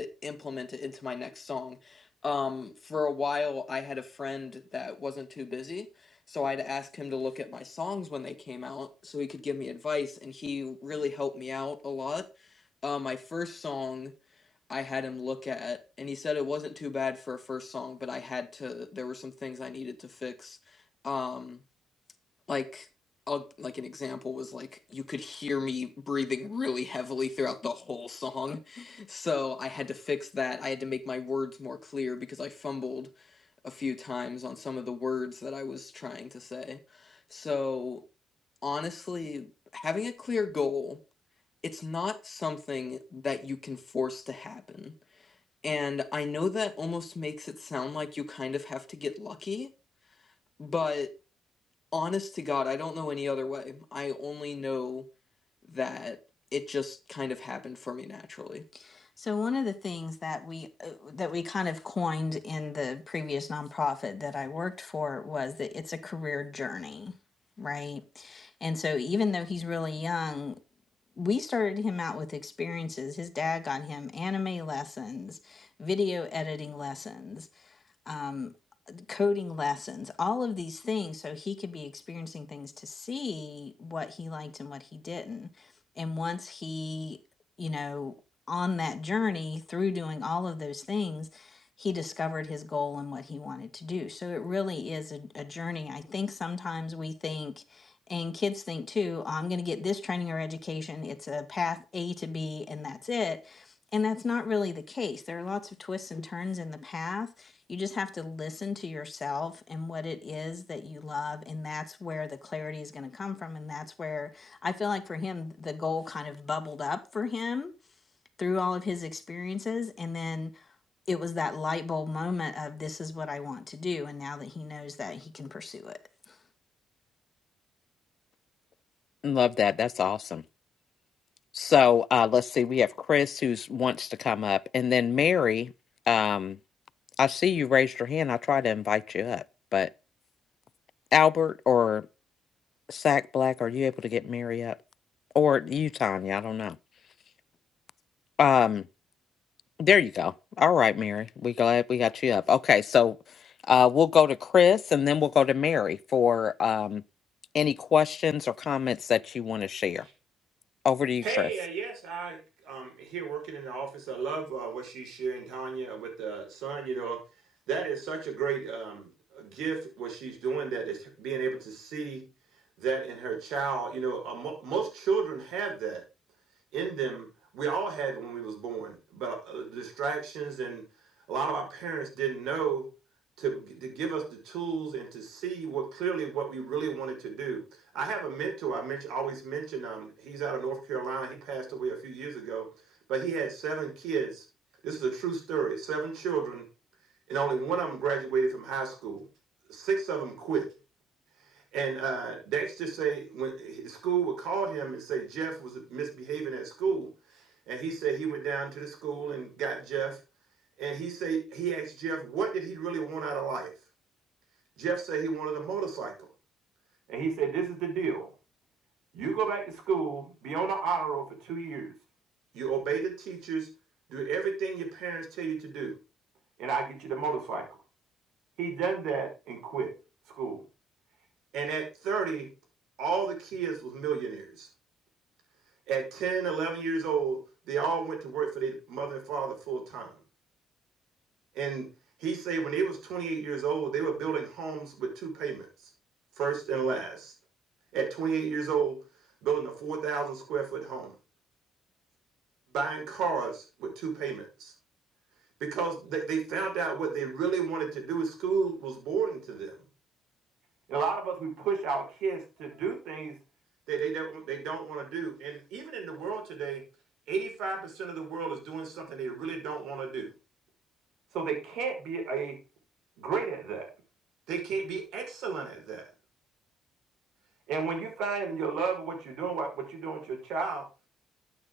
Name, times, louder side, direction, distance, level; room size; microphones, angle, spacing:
voice 1, 0.0-12.3 12.8-14.1 14.7-20.8 21.0-21.6 22.5-22.9 23.3-33.4 33.6-38.0 38.6-41.0 41.6-44.9 45.2-45.3 45.6-49.7 50.6-51.1 51.9-55.1 55.7-56.2 56.5-67.1 67.6-70.6 71.2-77.8 78.0-78.5 78.9-87.2 87.6-88.1 88.5-117.8 118.4-120.7 121.1-126.0 126.3-126.4, left 4 dB, 35° left, 1.7 m, -34 dB
voice 2, 129.2-130.4 131.5-135.7 136.1-136.6 137.2-139.4 139.7-139.9 141.1-142.0 142.9-144.8 145.3-146.8 148.4-148.9 149.8-153.2 153.7-157.0 157.5-160.0 160.8-161.5, left 8 dB, 55° left, 0.5 m, -24 dB
voice 3, 161.2-162.4 162.6-167.2 167.7-172.3 172.8-176.0 176.7-180.9 181.3-182.9 183.4-187.6 187.9-192.7 193.1-194.4 194.8-196.7 197.3-199.3 199.7-200.7 201.7-210.2 210.8-213.7 214.8-216.3 217.1-218.3 219.1-221.9 222.5-223.7 224.1-225.9 226.6-227.7 228.6-229.9 230.3-230.6 231.5-232.5 233.0-234.7 235.9-240.2 241.5-241.9 242.2-245.7 246.4-247.3 247.9-249.0 249.4-251.1 252.7-254.7 255.6-259.8 260.9-263.4 263.9-266.8 267.3-270.3 271.3-272.6 273.2-273.9 274.5-276.0 277.7-280.9, right 5 dB, 85° right, 6.0 m, -32 dB
13.5 x 8.8 x 3.9 m
cardioid pair, 90°, 0 cm